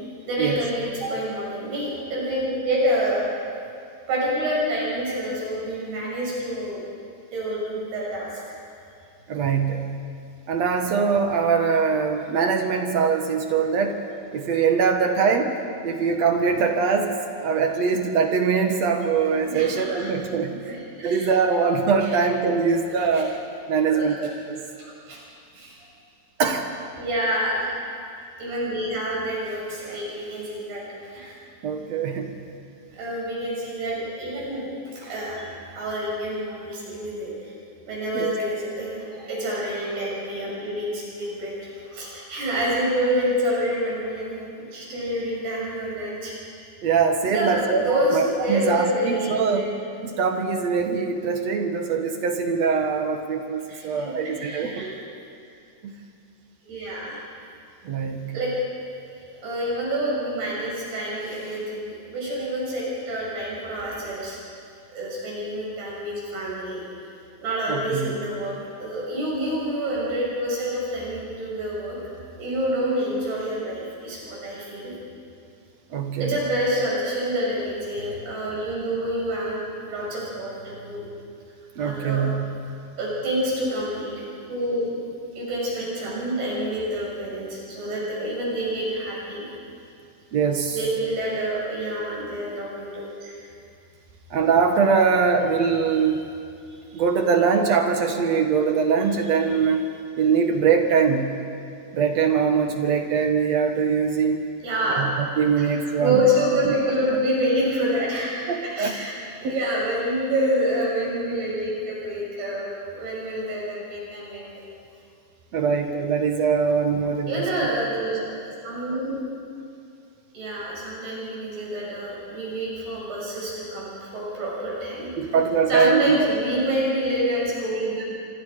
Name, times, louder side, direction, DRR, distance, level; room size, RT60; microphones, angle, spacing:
voice 1, 0.2-3.3 4.1-6.8 7.3-8.5 19.5-20.1 20.7-21.3 22.0-22.1 23.1-23.2 23.9-24.1 24.8-25.2 25.5-25.8 27.0-27.7 28.4-31.4 32.9-37.5 37.9-46.5 47.2-49.7 53.7-54.9 56.6-57.2 58.3-58.6 59.2-64.4 64.9-66.8 67.4-72.0 72.3-74.9 76.2-81.0 81.8-82.2 83.0-84.1 84.4-85.0 85.3-89.5 90.7-93.5 96.9-97.0 104.6-105.0 105.6-112.7 112.9-114.5 117.3-119.2 120.3-125.1 125.7-128.0, equal, 75° right, -4 dB, 8.4 m, -27 dB
voice 2, 9.3-10.0 10.5-14.0 14.3-20.8 21.0-23.3 23.7-24.6 26.4-26.7 31.6-32.4 38.1-38.3 46.8-49.7 50.0-54.8 57.8-58.4 67.7-68.1 75.9-76.4 81.8-82.4 90.3-90.8 94.3-96.3 96.9-101.4 101.9-104.5 104.9-106.2 106.7-106.8 108.5-109.0 109.4-109.6 115.5-117.7 125.2-126.6, right 5 dB, 55° right, 4 dB, 2.2 m, -22 dB
27.0 x 25.5 x 5.1 m, 2.5 s
omnidirectional pair, 4.6 m